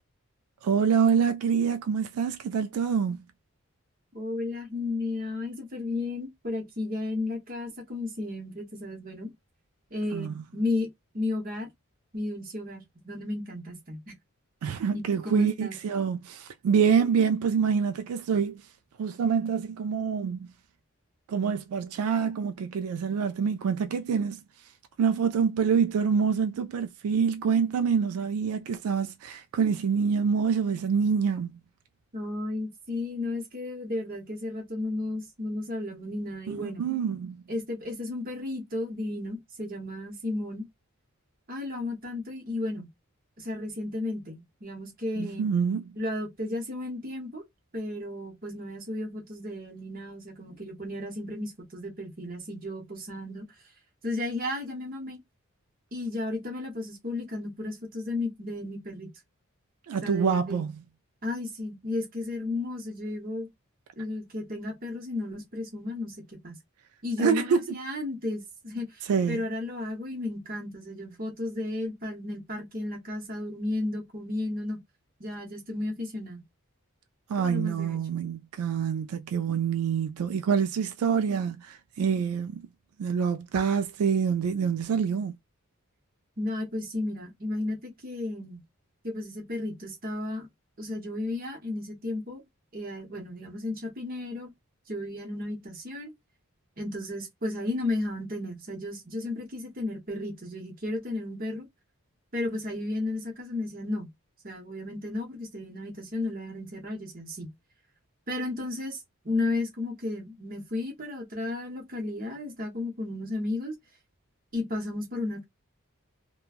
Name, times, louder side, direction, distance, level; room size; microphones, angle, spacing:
voice 1, 0.6-3.2 10.1-10.4 14.6-18.7 19.0-20.5 21.3-24.7 25.0-31.5 36.5-37.4 45.2-45.9 59.9-60.8 67.2-67.8 69.1-69.4 77.3-82.7 83.0-85.3, right 6 dB, 85° right, 0.3 m, -26 dB
voice 2, 4.1-9.3 9.9-10.9 11.1-11.7 12.1-14.1 14.9-15.7 32.1-36.9 37.5-40.7 41.5-42.9 43.4-45.5 46.0-47.4 47.7-53.5 54.0-55.2 55.9-59.1 60.0-60.7 61.2-63.5 64.0-66.5 67.0-69.0 69.3-74.8 75.2-76.4 77.4-78.0 86.4-88.6 89.0-90.5 90.8-92.4 92.7-94.5 94.9-96.1 96.8-101.7 102.3-104.1 104.4-107.5 108.3-113.8 114.5-115.4, left 2 dB, 40° right, 1.0 m, -33 dB
3.0 x 2.2 x 2.4 m
head